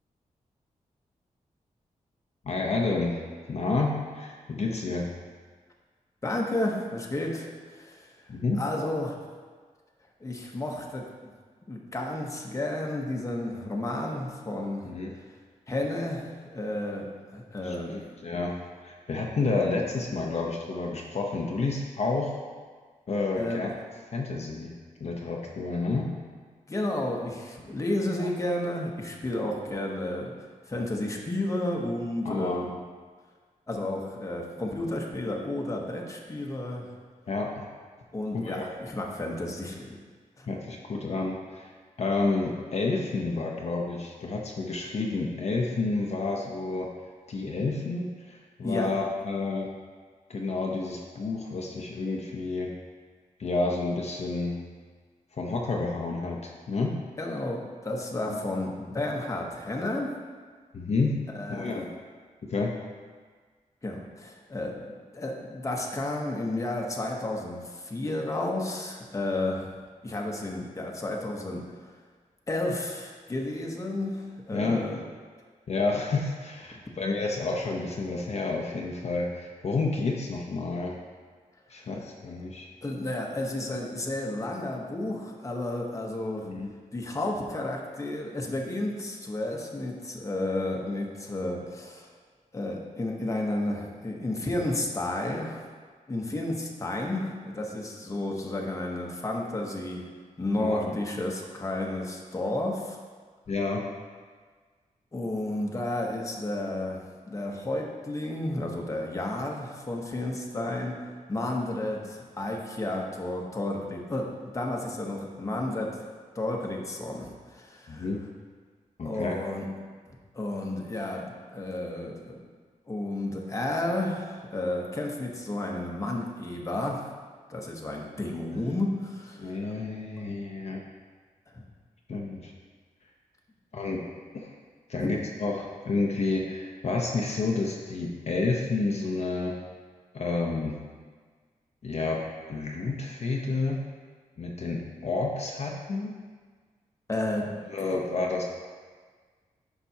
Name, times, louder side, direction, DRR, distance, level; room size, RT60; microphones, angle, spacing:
voice 1, 2.4-3.2 3.5-5.1 8.3-8.6 14.8-15.1 17.6-18.5 18.8-22.4 23.1-23.7 24.1-24.7 25.0-26.1 28.2-28.3 32.2-32.6 37.3-37.7 38.3-38.7 40.5-41.7 42.0-46.9 47.3-49.7 50.3-52.7 53.4-54.6 55.3-56.9 58.3-58.4 60.7-61.2 61.5-61.9 62.5-62.7 74.5-74.8 75.7-81.0 81.7-82.7 86.4-86.7 100.6-101.0 103.5-103.9 117.9-118.2 119.0-119.4 128.5-128.6 129.4-130.8 132.1-132.5 133.7-134.0 134.3-134.5 134.9-139.6 140.1-140.8 141.8-143.8 144.4-146.1 147.7-148.4, left 3 dB, 55° left, -1 dB, 0.7 m, -30 dB
voice 2, 6.2-8.1 8.6-9.2 10.2-11.3 11.7-14.9 15.7-18.0 23.4-23.6 26.7-30.3 30.7-32.7 33.7-36.9 38.1-40.0 40.4-40.5 48.6-48.9 57.2-60.1 61.3-61.8 63.8-69.7 70.0-71.6 72.5-75.0 82.8-86.5 86.9-92.1 92.5-95.6 96.1-100.1 100.4-103.0 105.1-111.0 111.3-116.0 116.3-118.1 119.0-119.7 120.3-122.4 122.9-127.0 127.5-129.7 131.5-131.6 135.0-135.1 147.1-147.5 147.8-148.0, left 1 dB, 25° left, 0 dB, 0.9 m, -32 dB
10.0 x 5.9 x 2.8 m, 1.5 s
wide cardioid pair, 135°, 14 cm